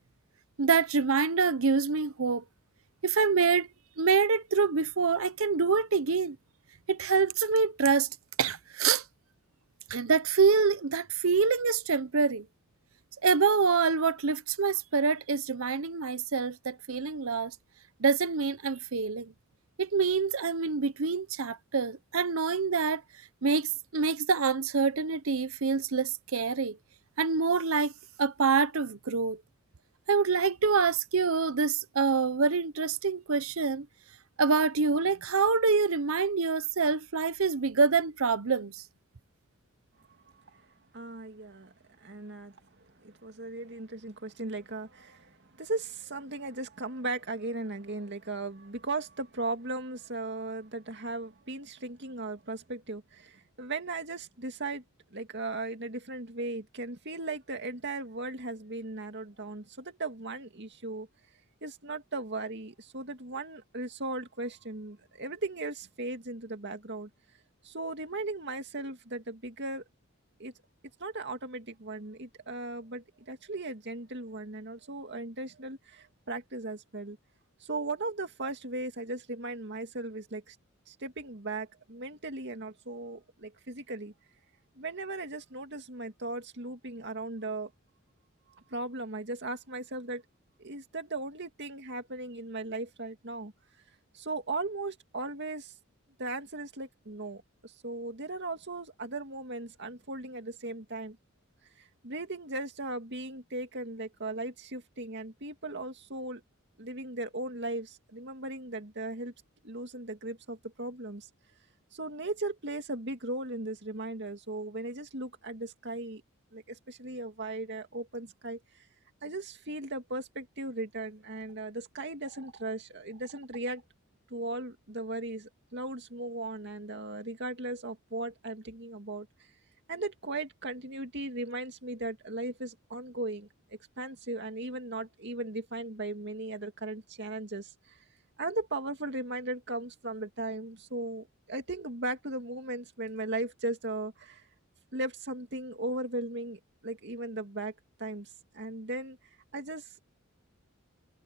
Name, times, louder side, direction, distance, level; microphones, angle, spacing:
voice 1, 0.6-2.4 3.0-3.7 4.0-6.4 6.9-8.1 8.4-9.0 9.9-12.5 13.2-17.5 18.0-19.3 19.8-23.0 23.4-26.8 27.2-27.9 28.2-29.4 30.1-33.9 34.4-38.8, right 5 dB, 75° right, 0.8 m, -26 dB
voice 2, 40.2-40.7 40.9-54.8 55.1-61.1 61.6-67.1 67.6-69.8 70.4-70.5 71.0-77.2 77.6-80.6 80.9-84.1 84.8-87.7 88.7-90.2 90.6-93.5 94.1-95.7 96.2-101.2 101.8-106.4 106.8-109.3 109.6-111.3 111.9-116.2 116.5-118.9 119.2-123.8 124.3-129.3 129.9-138.0 138.4-144.5 144.9-147.7 148.0-149.2 149.5-149.9, right 2 dB, 55° right, 2.4 m, -37 dB
head